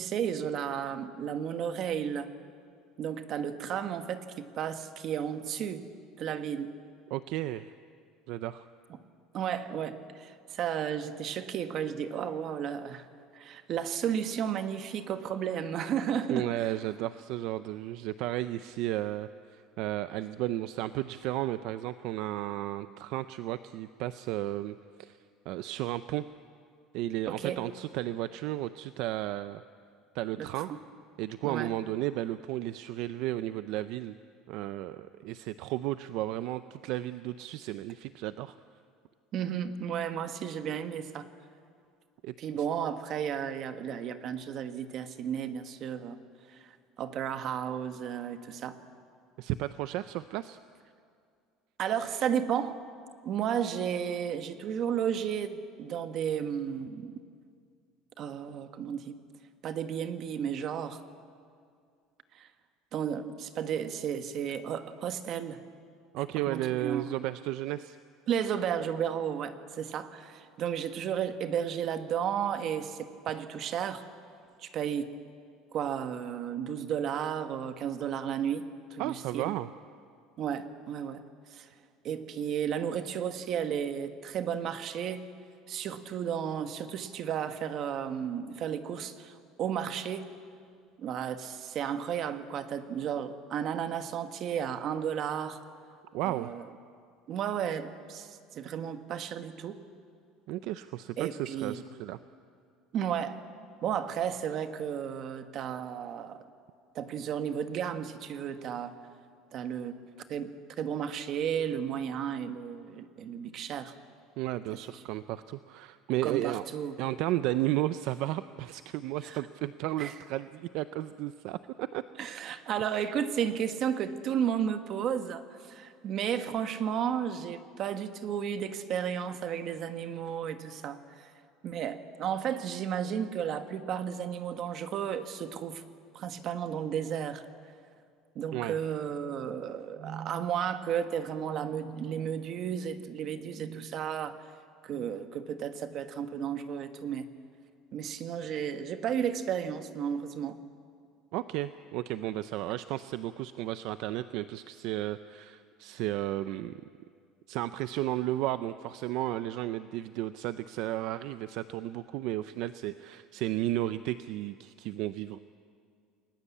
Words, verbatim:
Tu sais, ils ont la, la monorail. Donc, tu as le tram, en fait, qui passe, qui est en dessus de la ville. Ok, j'adore. Ouais, ouais. Ça, j'étais choquée, quoi. Je dis, oh, wow, la, la solution magnifique au problème. Ouais, j'adore ce genre de jeu. J'ai pareil ici euh, euh, à Lisbonne. Bon, c'est un peu différent, mais par exemple, on a un train, tu vois, qui passe euh, euh, sur un pont. Et il est, en Ok, fait, en dessous, t'as les voitures, au-dessus, t'as, t'as le le train. train. Et du coup, à un Ouais. moment donné, bah, le pont, il est surélevé au niveau de la ville. Euh, et c'est trop beau, tu vois vraiment toute la ville d'au-dessus, c'est magnifique, j'adore. Mhm. Ouais, moi aussi, j'ai bien aimé ça. Et Puis bon, après, il y a, il y a- il y a plein de choses à visiter à Sydney, bien sûr. Opera House euh, et tout ça. c'est pas trop cher sur place? Alors, ça dépend. Moi, j'ai j'ai toujours logé dans des... hum, euh, comment on dit? Pas des B and B, mais genre... Dans, c'est pas des... C'est c'est ho- hostel. Ok, ouais, Comment tu dis les en... auberges de jeunesse. Les auberges au bureau, ouais, c'est ça. Donc, j'ai toujours hé- hébergé là-dedans et c'est pas du tout cher. Tu payes quoi, euh, douze dollars, euh, quinze dollars la nuit, truc Ah, du ça style. va. Ouais, ouais, ouais. Et puis la nourriture aussi, elle est très bonne marché, surtout dans, surtout si tu vas faire, euh, faire les courses au marché. Bah, c'est incroyable, quoi. T'as genre un ananas entier à un dollar. Waouh. Euh, ouais, ouais, c'est vraiment pas cher du tout. Ok, je pensais pas Et que ce serait à ce puis, prix-là. ouais. Bon, après, c'est vrai que t'as, t'as plusieurs niveaux de gamme, si tu veux. T'as, t'as le très, très bon marché, le moyen et le, et le big cher. Ouais, bien Ça, c'est sûr, sûr. comme partout. Mais Comme et en, partout. et en termes d'animaux, ça va? Parce que moi, ça me fait peur l'Australie à cause de ça. Alors, écoute, c'est une question que tout le monde me pose. Mais franchement, j'ai pas du tout eu d'expérience avec des animaux et tout ça. Mais en fait, j'imagine que la plupart des animaux dangereux se trouvent principalement dans le désert. Donc, Ouais. euh, à moins que tu aies vraiment la, me- les méduses et t- les méduses et tout ça, que, que peut-être ça peut être un peu dangereux et tout. Mais, mais sinon, j'ai, j'ai pas eu l'expérience, non, heureusement. Ok, ok, bon, ben ça va. Ouais, je pense que c'est beaucoup ce qu'on voit sur Internet, mais parce que c'est euh, c'est euh, c'est impressionnant de le voir, donc forcément, euh, les gens ils mettent des vidéos de ça dès que ça leur arrive et ça tourne beaucoup, mais au final, c'est c'est une minorité qui qui, qui vont vivre.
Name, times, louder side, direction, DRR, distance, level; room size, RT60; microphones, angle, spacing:
voice 1, 0.0-2.3 3.0-5.9 6.2-6.7 9.3-13.1 13.3-16.6 27.3-27.6 30.4-30.8 31.4-31.7 39.3-41.3 42.4-46.2 46.5-46.7 47.0-48.8 51.8-52.8 53.2-57.2 58.2-59.2 59.6-61.0 62.3-62.5 62.9-65.6 66.5-67.1 68.3-74.0 74.6-75.1 75.7-79.5 80.4-81.2 81.5-81.7 82.0-85.2 85.7-90.3 91.0-95.6 96.2-96.6 97.3-99.8 101.2-101.8 102.9-103.4 103.8-106.4 106.9-109.0 109.5-110.0 110.3-113.9 114.9-115.0 116.2-116.9 119.2-119.4 120.0-120.1 122.2-131.3 131.6-135.8 136.1-137.4 138.3-144.3 144.8-147.3 147.9-150.6, right 8 dB, 40° right, 9 dB, 1.4 m, -33 dB
voice 2, 7.1-7.7 8.3-8.6 16.3-25.2 25.5-26.2 26.9-29.6 30.1-30.7 31.2-34.2 34.5-38.5 42.2-42.6 49.4-50.6 66.1-68.0 79.0-79.7 96.1-96.5 100.5-102.2 114.4-116.6 117.0-122.0 138.5-138.8 151.3-156.8 157.5-165.4, right 15 dB, 60° right, 13 dB, 0.6 m, -33 dB
29.5 x 20.5 x 8.5 m, 2.2 s
cardioid pair, 170°, 0 cm